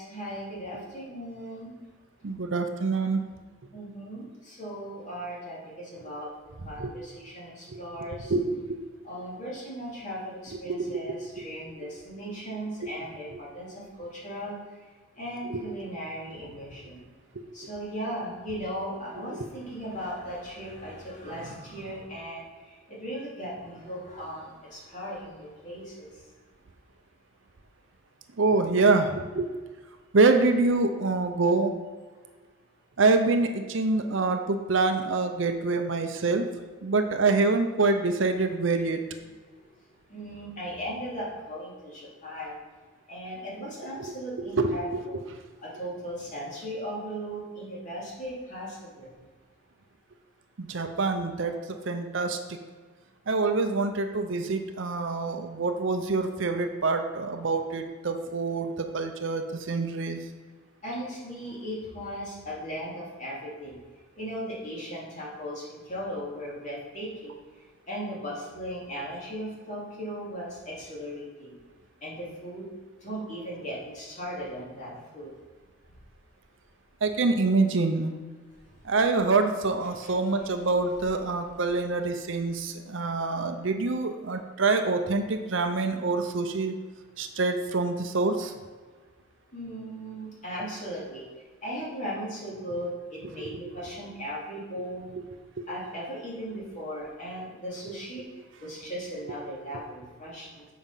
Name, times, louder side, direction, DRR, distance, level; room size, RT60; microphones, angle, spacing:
voice 1, 0.0-1.7 3.7-6.3 6.6-8.3 9.0-14.6 15.2-17.0 17.5-26.1 40.1-42.5 43.1-45.2 45.6-49.1 60.8-63.8 64.2-67.4 67.9-71.5 72.0-72.7 73.0-75.3 80.0-80.5 89.5-91.2 91.6-95.1 95.7-98.3 98.6-100.6, equal, 35° left, -5 dB, 2.7 m, -37 dB
voice 2, 2.2-3.2 6.8-6.9 7.7-7.8 8.3-8.8 10.7-11.1 15.5-15.6 28.4-29.5 30.1-31.7 33.0-36.5 36.8-39.0 44.6-45.0 50.6-52.6 53.3-60.2 77.0-78.1 78.8-86.8 87.2-88.5 95.6-95.7, right 3 dB, 60° right, 6 dB, 0.7 m, -26 dB
7.1 x 5.1 x 5.7 m, 1.4 s
head